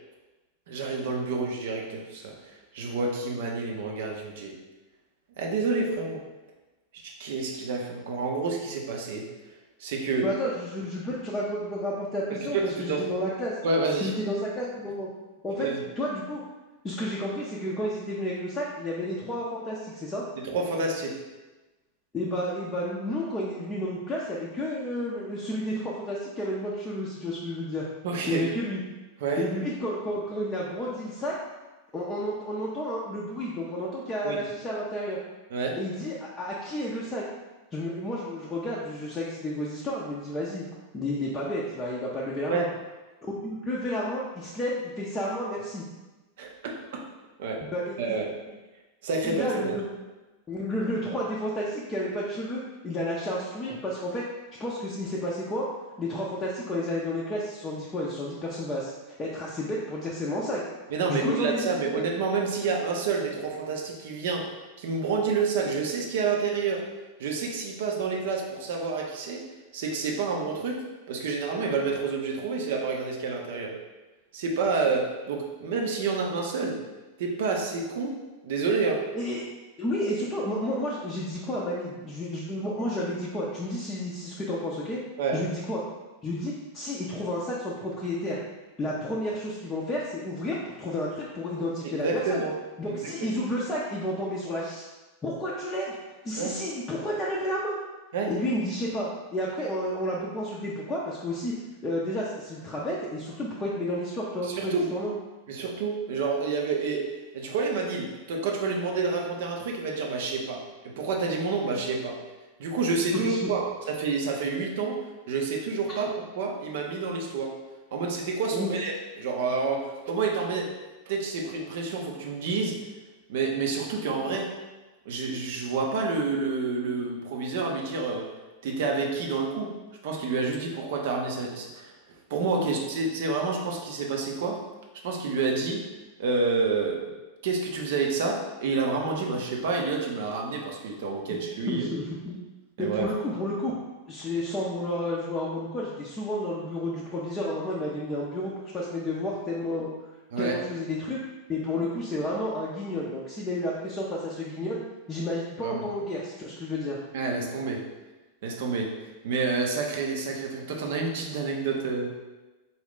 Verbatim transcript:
J'arrive dans le bureau du directeur, tout ça. Je vois Kimani, il me regarde, il me dit ah, désolé frérot. Je dis qu'est-ce qu'il a fait encore? En gros, ce qui s'est passé, c'est que. Mais attends, je, je peux te rapporter la question parce que j'étais dans la classe. Ouais, vas-y. J'étais dans sa classe. En fait, toi, du coup, ce que j'ai compris, c'est que quand ils étaient venus avec le sac, il y avait les trois fantastiques, c'est ça? Les trois fantastiques. Et bah, et bah, nous, quand il est venu dans notre classe, il n'y avait que euh, celui des trois fantastiques qui avait le moins de cheveux, si tu vois ce que je veux dire. Ok. Il n'y avait que lui. Ouais. Et lui, quand, quand, quand il a brandi le sac, on, on, on entend hein, le bruit, donc on entend qu'il y a oui. la sucée à l'intérieur. Ouais. Et il dit à, à qui est le sac? je me, Moi, je, je regarde, je, je sais que c'était vos histoires, je me dis, vas-y, il n'est pas bête, il ne va, va pas lever la main. Ouais. Donc, il lever la main, il se lève, il fait ça à moi, merci. Ouais. Bah, euh, Sacré personne. Le, le trois des fantastiques qui n'avait pas de cheveux, il a lâché un sourire parce qu'en fait, je pense que il s'est passé quoi? Les trois fantastiques, quand ils allaient dans les classes, ils se sont dit quoi? Ils se sont dit personne va être assez bête pour dire c'est mon sac. Mais non, mais au-delà de ça, mais honnêtement, même s'il y a un seul des trois fantastiques qui vient, qui me brandit le sac, je sais ce qu'il y a à l'intérieur, je sais que s'il passe dans les classes pour savoir à qui c'est, c'est que c'est pas un bon truc, parce que généralement il va le mettre aux objets trouvés s'il a pas regardé ce qu'il y a à l'intérieur. C'est pas. Euh... Donc, même s'il y en a un seul, t'es pas assez con, désolé. Hein. Et... Oui, et surtout, moi, moi j'ai dit quoi à Mani? je, je, Moi j'avais dit quoi? Tu me dis si, si ce que t'en penses, ok? Ouais. Je lui dis quoi? Je lui dis, si ils trouvent un sac sur le propriétaire, la première chose qu'ils vont faire, c'est ouvrir pour trouver un truc pour identifier la personne. Donc si ils ouvrent le sac, ils vont tomber sur la chie. Pourquoi tu lèves? Si, si, pourquoi t'as levé la main? Ouais. Et lui il me dit, je sais pas. Et après, on, on l'a beaucoup insulté. Pourquoi? Parce que aussi, euh, déjà, c'est ultra bête, et surtout, pourquoi il te met dans l'histoire, toi? Surtout, mais surtout, genre, il y avait. Et... Et tu connais, il m'a dit, quand tu vas lui demander de raconter un truc, il va te dire bah je sais pas. Et pourquoi t'as dit mon nom? Bah je sais pas. Du coup, je sais toujours pas. Ça fait, ça fait huit ans, je sais toujours pas pourquoi il m'a mis dans l'histoire. En mode, c'était quoi son bénéfice? Genre, euh, comment il t'emmène? Peut-être qu'il s'est pris une pression, faut que tu me dises. Mais, mais surtout qu'en vrai, je, je vois pas le, le, le proviseur lui dire t'étais avec qui dans le coup? Je pense qu'il lui a juste dit pourquoi t'as ramené ça. Pour moi, ok, c'est vraiment, je pense qu'il s'est passé quoi? Je pense qu'il lui a dit. Euh, Qu'est-ce que tu faisais avec ça? Et il a vraiment dit, bah, je sais pas, et là tu me l'as ramené parce qu'il était en catch lui. Et pour le coup, pour le coup, sans vouloir jouer un mot quoi, j'étais souvent dans le bureau du proviseur. À un moment, il m'avait mis un bureau pour que je fasse mes devoirs tellement, tellement ouais. je faisais des trucs. Et pour le coup, c'est vraiment un guignol. Donc s'il a eu la pression face à ce guignol, j'imagine pas en tant que guerre, si tu vois ce que je veux dire. Ouais, laisse tomber. Laisse tomber. Mais euh, sacré, sacré truc. Toi, t'en as une petite anecdote euh...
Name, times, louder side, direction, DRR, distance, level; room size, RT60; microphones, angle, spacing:
voice 1, 0.7-4.5 5.4-6.2 6.9-9.2 9.8-10.3 12.5-13.0 13.6-14.1 15.5-15.8 20.4-21.1 28.0-28.4 29.2-29.4 34.2-34.4 35.5-35.8 42.5-42.6 46.4-46.7 47.4-47.6 48.0-48.3 49.0-49.8 60.9-64.4 64.8-66.8 67.2-69.4 69.7-70.8 71.1-73.7 74.3-76.8 77.2-78.1 78.4-79.0 85.2-85.4 92.0-92.5 92.9-93.3 96.4-96.5 98.1-98.3 104.4-104.9 105.5-107.0 107.3-110.6 110.8-112.1 112.6-114.9 115.3-117.5 117.9-120.7 121.1-122.7 123.3-124.4 125.1-128.3 128.6-129.7 130.0-131.9 132.3-134.6 135.0-135.8 136.2-137.0 137.4-141.9 142.8-143.0 150.3-150.6 155.6-155.8 157.1-157.8 158.4-158.9 159.2-162.1, right 4 dB, 55° right, 1 dB, 0.6 m, -28 dB
voice 2, 10.2-13.6 14.0-15.1 15.4-15.7 16.0-16.4 16.8-20.2 22.1-27.9 28.3-28.8 29.4-31.3 31.9-35.2 35.7-37.2 37.7-40.6 40.9-42.7 43.4-45.8 47.6-48.2 49.2-49.8 50.5-54.2 54.6-55.6 56.0-60.6 61.1-61.7 78.9-79.5 79.8-85.0 85.3-85.8 86.2-88.4 88.8-92.4 92.8-94.8 95.2-96.0 96.2-97.8 98.3-101.5 101.8-105.1 113.1-113.5 118.5-118.7 141.7-142.4 142.8-143.7 144.1-149.9 150.3-151.2 151.5-154.8 155.1-157.0, left 1 dB, 20° left, -6 dB, 0.5 m, -31 dB
3.9 x 2.3 x 3.6 m, 1.1 s
figure-of-eight pair, 90°, 0 cm